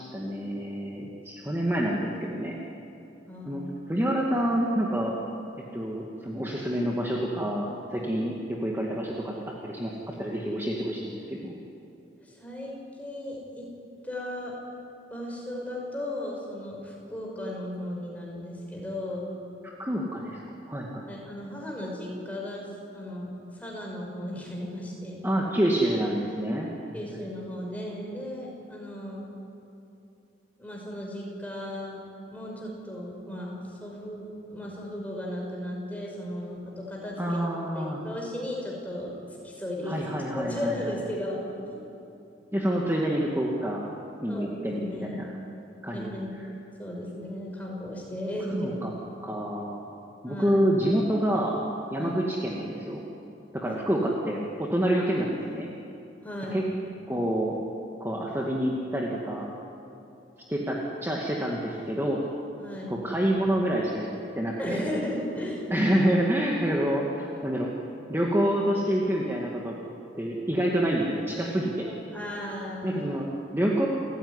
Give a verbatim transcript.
したね。よねんまえなんですけどね。あの、藤原さん、なんか、えっと、そのおすすめの場所とか、最近旅行行かれた場所とかあったりします？あったらぜひ教えてほしいんですけど。最近行った場所だと、その福岡の方になるんですけど、福岡ですか？はいはい。はい、あの母の実家がつあの佐賀の方にありまして、あ、九州なんですね。はいはい。九州の方で、で、あの、まあその実家もちょっと、まあ祖父、まあ祖父母が亡くなって、その後片付けの勉あ強しにちょっと付き添いであ、行ったっはいはいはいて感じなんですはいはい。けど、で、そのついでに福岡にも行ったそうですね。りみたいな感じです。はい。そうですね。観光して、みたい福岡か。な。はい。僕、地元が山口県なんですよ。だから福岡ってお隣の県なんですよね。はい。結構、こう遊びに行ったりとかしてたっちゃしてたんですけど、はい。こう買い物ぐらいしか行ってなくて、なんかこう、なんだろう、旅行として行くみたいなことって意外とないんですよ。近すぎて。ああ、なんかその、旅行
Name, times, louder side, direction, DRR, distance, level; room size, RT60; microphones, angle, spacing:
voice 1, 0.0-2.6 3.5-3.6 3.9-5.1 5.7-9.3 9.6-11.6 19.8-20.4 20.7-21.0 25.2-26.7 37.2-38.0 39.9-40.9 42.5-43.9 44.2-45.2 45.8-46.1 48.5-48.9 49.2-49.8 50.2-51.6 51.9-53.0 53.5-55.7 56.5-56.6 57.1-57.6 58.0-59.5 60.5-62.2 62.9-64.1 64.3-64.8 65.7-67.7 68.1-69.7 70.2-71.9 72.8-73.3 73.5-73.9, equal, 10° right, -3 dB, 2.1 m, -27 dB
voice 2, 3.3-3.7 12.2-12.7 13.0-13.7 14.0-14.6 15.1-19.3 21.1-25.2 26.9-29.3 30.6-32.0 32.3-37.4 37.8-39.2 39.4-40.1 40.3-41.8 44.3-45.2 45.9-46.3 46.8-48.8 50.2-50.6 52.0-52.2 53.6-54.1 56.2-56.7 62.6-63.0 64.6-65.7 71.8-73.4, left 1 dB, 10° left, -2 dB, 5.6 m, -36 dB
29.0 x 15.5 x 9.8 m, 2.9 s
head